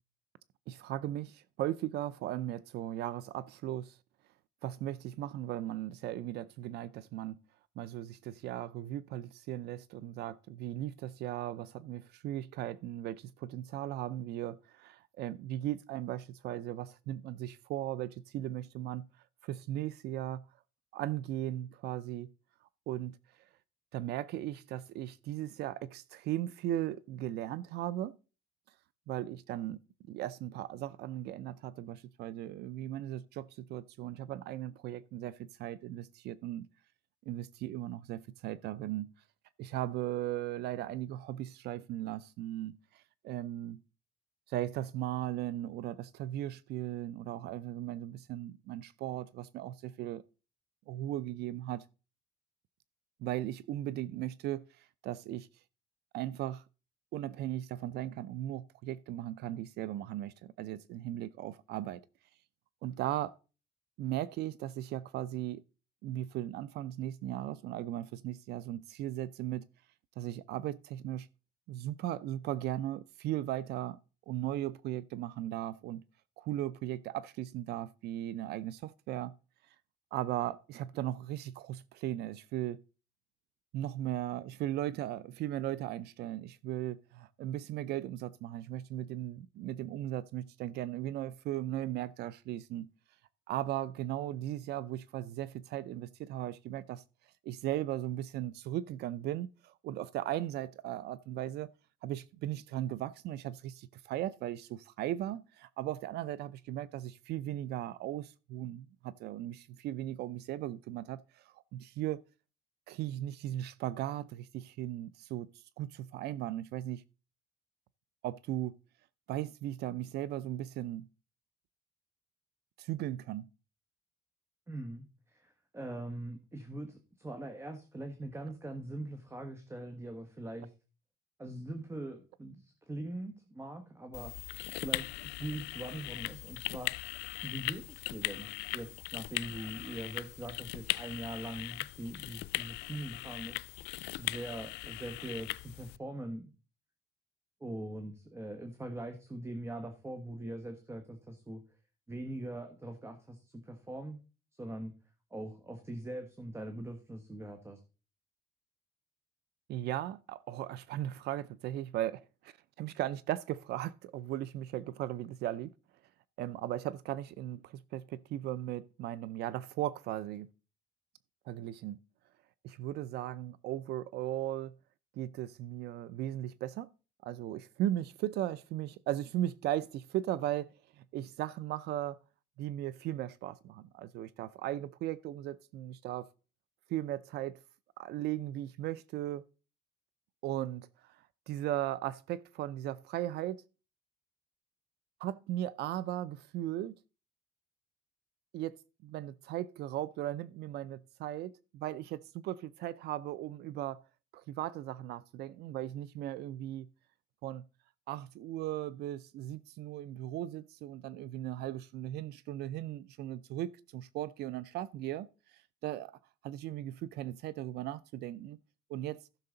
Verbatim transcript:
Ich frage mich häufiger, vor allem jetzt so Jahresabschluss, was möchte ich machen? Weil man ist ja irgendwie dazu geneigt, dass man mal so sich das Jahr Revue passieren lässt und sagt: „Wie lief das Jahr? Was hatten wir für Schwierigkeiten? Welches Potenzial haben wir? Ähm, wie geht's einem beispielsweise? Was nimmt man sich vor? Welche Ziele möchte man fürs nächste Jahr angehen quasi?“ Und da merke ich, dass ich dieses Jahr extrem viel gelernt habe, weil ich dann die ersten paar Sachen geändert hatte, beispielsweise wie meine S Jobsituation. Ich habe an eigenen Projekten sehr viel Zeit investiert und investiere immer noch sehr viel Zeit darin. Ich habe leider einige Hobbys schleifen lassen, ähm, sei es das Malen oder das Klavierspielen oder auch einfach so mein so 'n bisschen mein Sport, was mir auch sehr viel Ruhe gegeben hat. Weil ich unbedingt möchte, dass ich einfach unabhängig davon sein kann und nur Projekte machen kann, die ich selber machen möchte, also jetzt im Hinblick auf Arbeit. Und da merke ich, dass ich ja quasi mir für den Anfang des nächsten Jahres und allgemein fürs nächste Jahr so 'n Ziel setze mit, dass ich arbeitstechnisch super, super gerne viel weiter und neue Projekte machen darf und coole Projekte abschließen darf, wie 'ne eigene Software. Aber ich habe da noch richtig große Pläne. Ich will noch mehr ich will Leute viel mehr Leute einstellen. Ich will 'n bisschen mehr Geldumsatz machen. Ich möchte mit dem mit dem Umsatz möchte ich dann gerne irgendwie neue Firmen, neue Märkte erschließen. Aber genau dieses Jahr, wo ich quasi sehr viel Zeit investiert habe, habe ich gemerkt, dass ich selber so 'n bisschen zurückgegangen bin. Und auf der einen Seite äh, Art und Weise habe ich bin ich dran gewachsen und ich habe es richtig gefeiert, weil ich so frei war. Aber auf der anderen Seite habe ich gemerkt, dass ich viel weniger Ausruhen hatte und mich viel weniger um mich selber gekümmert hat. Und hier kriege ich nicht diesen Spagat richtig hin, so z gut zu vereinbaren. Und ich weiß nicht ob du weißt, wie ich da mich selber so 'n bisschen zügeln kann. Mhm. Ähm, ich würde zuallererst vielleicht 'ne ganz, ganz simple Frage stellen, die aber vielleicht also simpel klingt mag, aber vielleicht schwierig zu beantworten ist. Und zwar, wie geht es dir denn jetzt, nachdem du ja selbst gesagt hast, jetzt ein Jahr lang die die diese Schiene gefahren bist, sehr sehr viel zu performen und, äh, im Vergleich zu dem Jahr davor, wo du ja selbst gesagt hast, dass du weniger darauf geachtet hast zu performen, sondern auch auf dich selbst und deine Bedürfnisse gehört hast? Ja, auch a spannende Frage tatsächlich, weil ich habe mich gar nicht das gefragt, obwohl ich mich halt gefragt habe, wie das Jahr lief. Ähm, aber ich habe es gar nicht in Pris Perspektive mit meinem Jahr davor quasi verglichen. Ich würde sagen, overall geht es mir wesentlich besser. Also, ich fühle mich fitter, ich fühle mich also, ich fühle mich geistig fitter, weil ich Sachen mache, die mir viel mehr Spaß machen. Also, ich darf eigene Projekte umsetzen, ich darf viel mehr Zeit f legen, wie ich möchte. Und dieser Aspekt von dieser Freiheit hat mir aber gefühlt jetzt meine Zeit geraubt oder nimmt mir meine Zeit, weil ich jetzt super viel Zeit habe, um über private Sachen nachzudenken, weil ich nicht mehr irgendwie von acht Uhr bis siebzehn Uhr im Büro sitze und dann irgendwie 'ne halbe Stunde hin, Stunde hin, Stunde zurück zum Sport gehe und dann schlafen gehe. Da hatte ich irgendwie gefühlt keine Zeit, darüber nachzudenken. Und jetzt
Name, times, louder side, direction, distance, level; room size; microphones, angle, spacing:
voice 1, 0.7-4.0 4.6-7.4 7.8-19.0 19.4-20.4 20.9-22.3 22.9-23.2 23.9-28.2 29.1-29.8 30.1-36.7 37.3-39.1 39.6-43.8 44.5-50.2 50.9-51.8 53.2-55.5 56.1-56.6 57.1-62.0 62.8-63.4 64.0-65.6 66.0-69.6 70.2-71.3 71.7-74.0 74.3-76.0 76.4-79.3 80.1-82.8 83.7-92.9 93.5-97.0 97.4-101.7 102.0-112.2 112.9-115.5 115.8-117.0 118.2-118.7 119.3-121.1 122.8-123.5 159.7-165.7 166.4-170.5 171.5-172.0 172.6-174.7 175.2-176.9 177.2-180.7 181.1-182.2 182.6-186.3 186.9-187.6 188.0-189.4 190.4-191.2 191.5-193.6 195.2-197.0 198.5-198.8 199.0-204.0 204.3-206.9 207.4-207.6 208.1-216.1 216.4-218.6 218.9-219.2, right 13 dB, 75° right, 0.5 m, -37 dB
voice 2, 124.7-125.0 125.3-130.7 131.4-134.3 134.8-136.9 137.4-143.6 144.2-146.5 147.6-151.6 152.1-154.2 154.5-154.9 155.3-157.8, right 1 dB, 15° right, 1.5 m, -42 dB
sound 1, 134.1-146.0, left 19 dB, 85° left, 0.4 m, -39 dB
14.5 x 6.6 x 3.9 m
cardioid pair, 110°, 17 cm